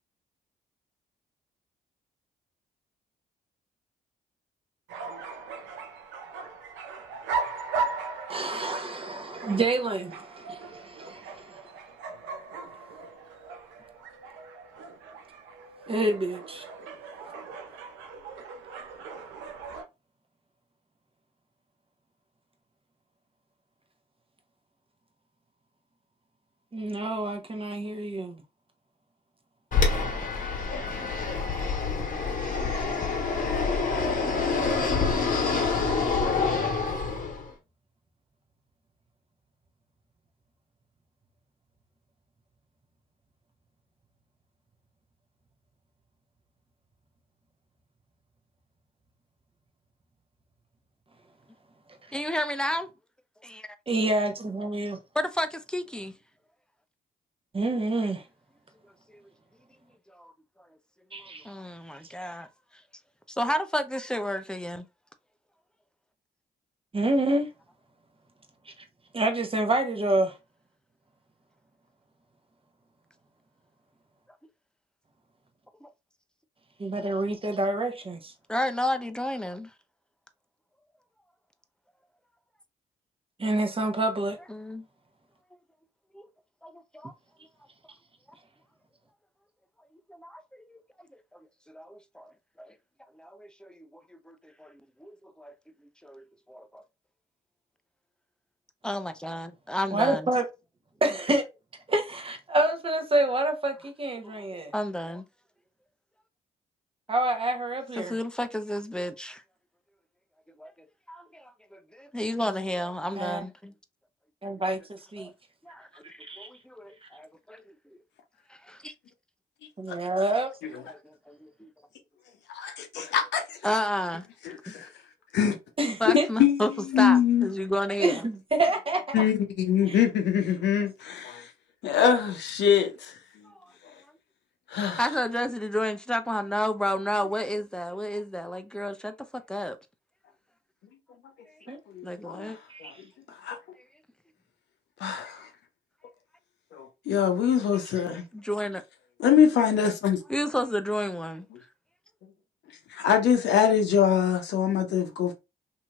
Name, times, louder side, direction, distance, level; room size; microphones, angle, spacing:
sound 1, 4.9-19.8, right 4 dB, 75° right, 0.5 m, -38 dB
voice 1, 8.3-11.6 15.9-16.6 26.7-28.4 53.9-55.0 57.5-58.2 61.1-61.5 66.9-67.5 68.7-68.8 69.1-70.4 76.8-78.3 83.4-84.4 99.9-100.5 101.0-101.5 101.9-104.7 107.1-108.2 113.1-113.5 114.4-115.3 116.2-116.5 119.8-120.5 125.8-126.3 128.0-129.2 129.8-130.0 141.7-141.8 142.7-143.0, right 2 dB, 30° right, 0.9 m, -27 dB
Fixed-wing aircraft airplane, 29.7-37.5, left 4 dB, 45° left, 0.9 m, -27 dB
voice 2, 52.1-52.9 53.4-53.7 55.1-56.1 59.1-59.2 60.1-60.3 61.1-62.5 63.3-64.8 75.8-75.9 78.5-79.7 84.5-84.8 86.1-86.3 86.6-87.1 90.1-90.8 91.7-92.3 92.6-92.7 93.1-94.7 95.0-95.5 96.0-96.8 98.8-100.3 104.2-105.3 108.0-109.4 110.6-113.7 115.2-115.3 115.6-117.7 118.5-118.9 121.0-121.7 123.6-124.3 124.7-124.8 126.0-126.7 127.0-128.2 133.5-133.7 135.0-139.2 139.5-139.8 142.0-142.6 148.3-148.8 150.3-151.5, equal, 5° left, 0.5 m, -31 dB
voice 3, 122.5-123.6 124.5-124.9 125.3-125.6 126.1-127.5 129.1-131.5 131.8-133.2 134.7-135.0 141.9-142.5 143.4-143.6 145.0-145.5 146.7-148.2 149.2-150.2 152.9-155.3, left 8 dB, 70° left, 0.6 m, -23 dB
2.8 x 2.7 x 2.3 m
hypercardioid pair, 45°, 19 cm